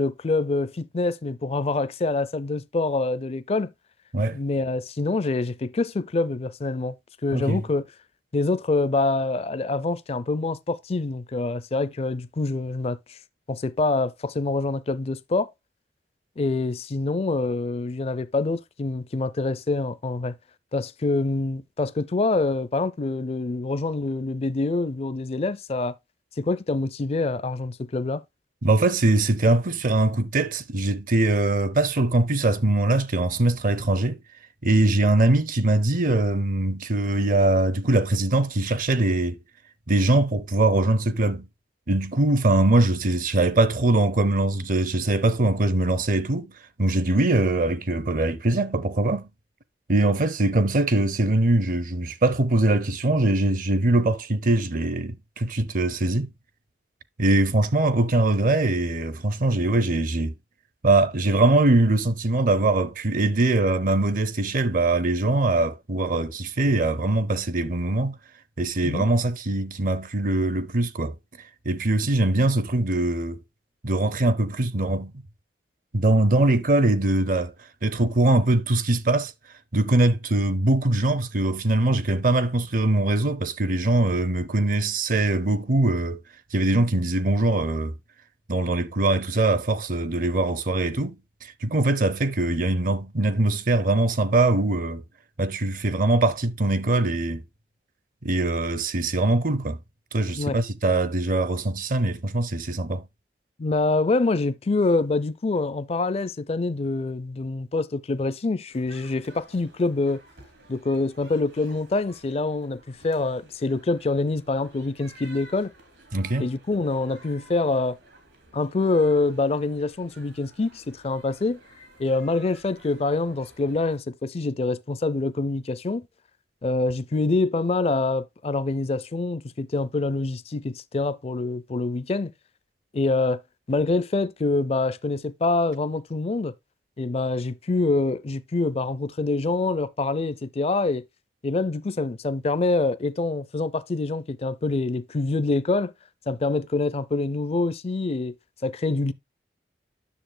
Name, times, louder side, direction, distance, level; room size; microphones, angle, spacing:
voice 1, 0.0-3.7 4.3-7.0 7.2-7.8 8.3-13.2 13.5-15.5 16.4-20.4 20.7-25.9 26.4-28.2 68.8-69.1 100.4-100.6 103.6-110.2 110.7-115.7 116.4-118.0 118.5-121.6 122.0-126.1 126.6-132.3 132.9-133.4 133.7-136.5 137.0-141.0 141.4-145.9 146.3-148.3 148.6-149.1, left 3 dB, 35° left, 0.4 m, -25 dB
voice 2, 7.3-7.6 28.6-34.2 34.6-39.4 39.9-41.5 41.9-46.5 46.8-49.3 49.9-56.3 57.2-60.3 60.8-68.2 68.6-71.2 71.7-73.4 73.8-75.1 75.9-77.5 77.8-79.3 79.7-86.2 86.5-87.9 88.5-91.2 91.4-95.0 95.4-97.4 98.2-99.8 100.1-103.0 116.1-116.5, right 2 dB, 50° right, 0.6 m, -22 dB
sound 1, 108.7-124.0, right 2 dB, 85° right, 2.8 m, -52 dB
10.0 x 6.9 x 2.2 m
head